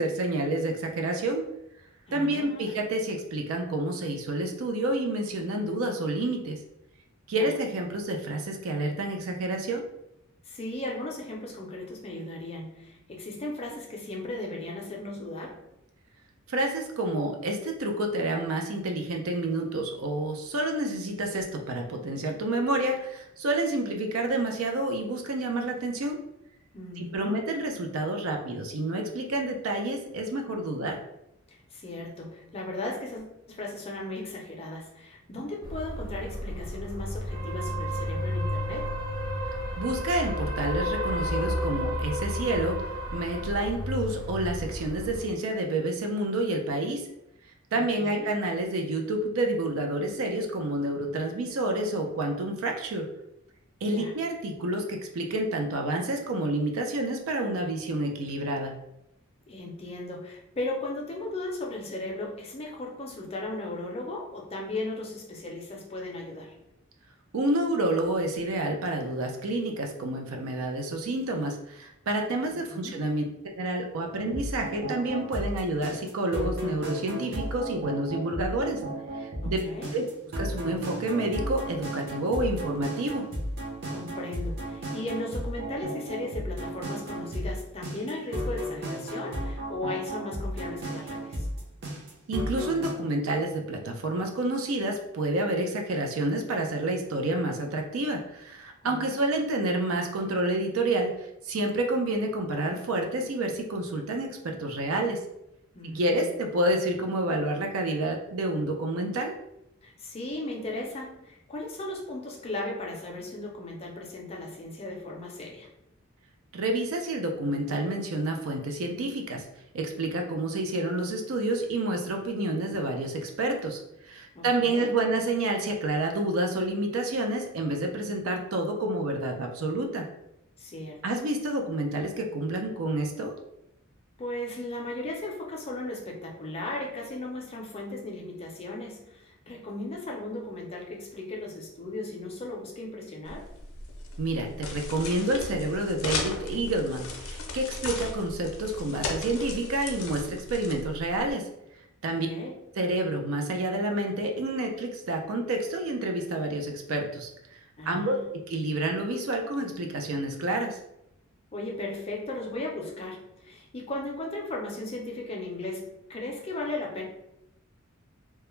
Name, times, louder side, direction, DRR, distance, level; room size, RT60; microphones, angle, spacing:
voice 1, 0.0-1.4 2.1-6.6 7.3-9.8 16.5-26.2 27.0-31.0 39.8-47.1 47.7-53.1 53.8-58.7 67.3-73.2 73.6-78.8 79.2-79.6 79.9-80.0 80.4-83.2 92.3-105.2 105.8-109.3 116.5-119.5 119.7-130.1 131.0-133.3 144.2-151.5 152.0-152.3 152.8-157.3 157.9-158.2 158.5-160.8, right 1 dB, 90° right, 3 dB, 0.5 m, -29 dB
voice 2, 2.1-2.7 7.4-7.5 10.4-15.6 26.7-27.5 31.5-39.0 47.7-48.3 53.9-54.1 59.5-66.6 72.7-73.0 79.4-79.9 83.9-91.5 98.8-99.3 105.7-106.3 109.8-115.7 124.3-124.9 130.6-131.0 134.2-143.5 152.0-152.6 157.8-158.2 161.5-167.0, left 2 dB, 30° left, -1 dB, 0.5 m, -36 dB
sound 1, 35.6-45.2, equal, 20° right, 0.6 m, -32 dB
synth loop, 74.2-92.9, right 1 dB, 55° right, 0.7 m, -34 dB
sound 2, 143.3-151.3, left 3 dB, 85° left, 0.4 m, -36 dB
2.2 x 2.0 x 3.0 m, 0.82 s
head